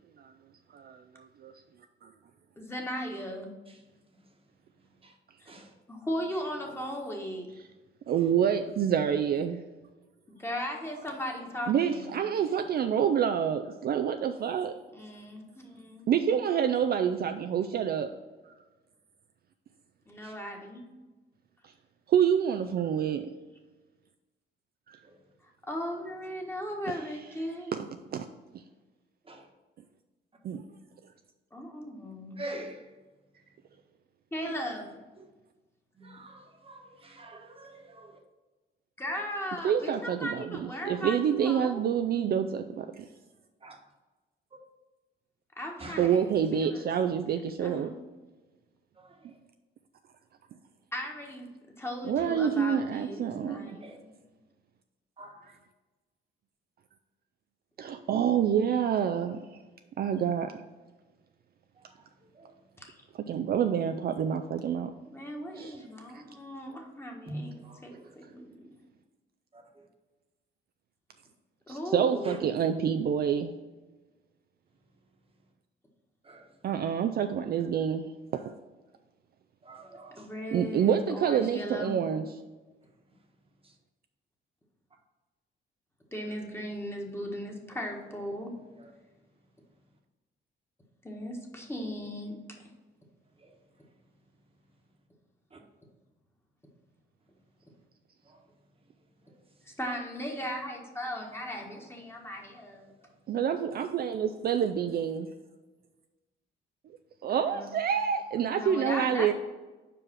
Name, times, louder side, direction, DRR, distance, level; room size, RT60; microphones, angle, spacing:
voice 1, 0.7-1.5 2.0-2.1 8.1-9.6 11.7-14.8 16.1-18.1 22.1-23.2 24.9-25.0 26.9-27.0 27.7-27.9 28.1-28.3 30.4-30.6 39.6-43.1 46.0-47.9 52.0-53.8 57.8-59.4 60.0-60.6 63.3-64.9 65.6-65.8 66.1-66.2 71.7-73.5 76.6-78.5 80.5-82.3 103.3-105.3 107.2-109.3, right 8 dB, 50° right, 7 dB, 0.4 m, -27 dB
voice 2, 2.6-3.5 5.4-5.5 5.9-7.5 10.3-12.2 14.9-16.1 20.1-20.9 25.7-27.7 31.5-32.4 34.3-34.9 39.0-41.9 45.6-48.0 50.9-51.5 51.8-54.2 62.8-62.9 65.1-68.7 71.7-72.5 79.8-82.0 86.1-88.5 91.0-92.4 99.7-102.9 107.3-107.8 108.5-109.3, equal, 10° left, 0 dB, 1.4 m, -37 dB
voice 3, 32.4-32.9 34.4-34.6 35.2-35.3 36.0-38.2 40.9-41.2 43.6-43.8 45.8-46.2 49.0-49.4 52.2-52.3 53.8-54.0 55.2-55.5 57.9-58.1 61.8-62.5 65.5-66.3 67.3-68.1 69.5-69.6 72.2-72.4 76.2-76.5 79.6-80.4 83.6-83.7 86.2-86.5 88.6-88.9 93.4-93.5 95.5-95.6 98.2-98.4 99.3-99.4 101.2-101.6, right 1 dB, 30° right, 2 dB, 1.2 m, -46 dB
4.8 x 4.8 x 6.1 m, 1.2 s
cardioid pair, 90°, 20 cm